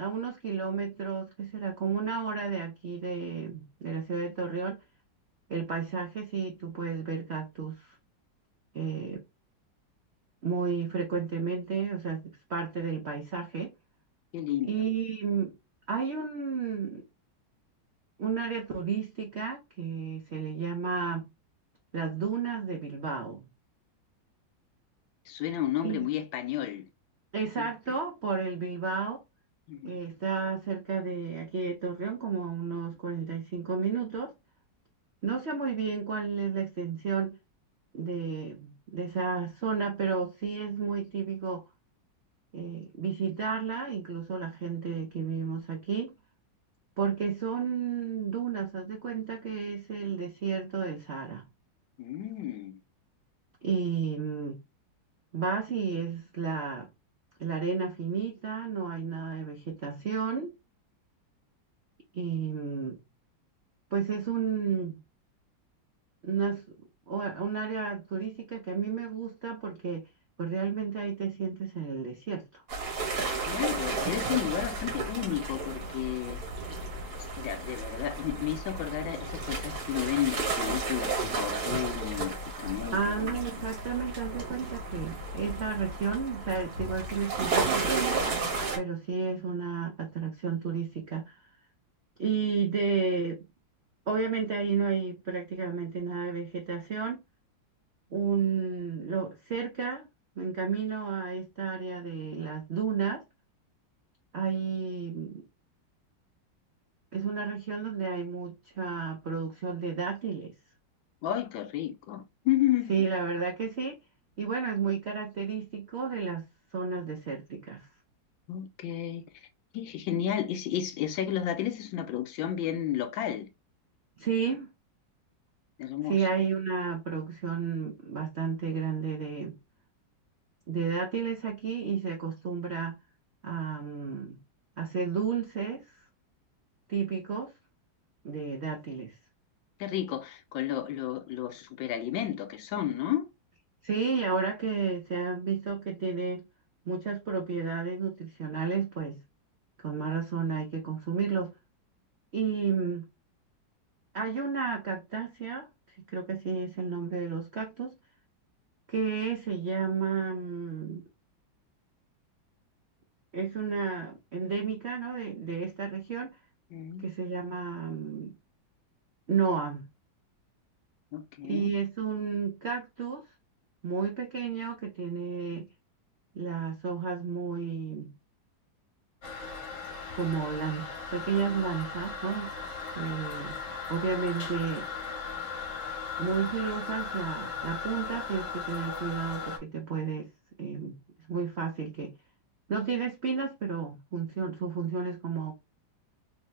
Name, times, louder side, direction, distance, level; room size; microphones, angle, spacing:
voice 1, 0.0-4.8 5.5-7.9 8.7-9.2 10.4-13.7 14.7-15.5 15.9-17.0 18.2-21.3 21.9-23.5 25.8-26.1 27.3-29.2 29.8-34.3 35.2-37.4 37.9-41.6 42.5-46.1 47.0-51.5 53.6-54.6 55.3-56.9 57.4-60.5 62.1-63.0 63.9-65.0 66.2-66.6 67.1-70.1 70.4-72.6 82.9-88.3 88.7-91.4 92.2-93.4 94.1-97.2 98.1-100.1 100.4-103.2 104.3-105.5 107.1-110.5 112.9-114.0 114.4-116.4 116.7-117.9 124.2-124.7 126.0-129.6 130.7-133.0 133.4-134.4 134.8-135.8 136.9-137.5 138.2-139.2 143.8-146.4 146.9-149.2 149.8-151.5 152.3-153.1 154.1-155.7 156.1-157.9 158.9-161.0 163.3-166.4 167.0-168.3 169.3-169.9 171.4-173.3 173.8-175.7 176.3-178.1 180.1-182.5 182.9-183.6 183.9-184.9 186.2-190.3 190.6-191.0 191.3-192.1 192.7-195.5, right 6 dB, 85° right, 0.5 m, -32 dB
voice 2, 14.3-14.8 25.3-26.9 27.6-27.7 29.7-30.0 52.0-52.8 73.5-76.4 77.1-83.3 111.2-112.9 118.5-119.2 119.7-123.5 125.8-126.2 139.8-143.3 166.7-167.1 171.1-171.7, left 11 dB, 80° left, 1.3 m, -32 dB
sound 1, 72.7-88.8, right 3 dB, 55° right, 1.5 m, -33 dB
Toilet flush, 179.2-189.6, left 5 dB, 45° left, 1.1 m, -37 dB
3.3 x 2.7 x 3.1 m
omnidirectional pair, 2.1 m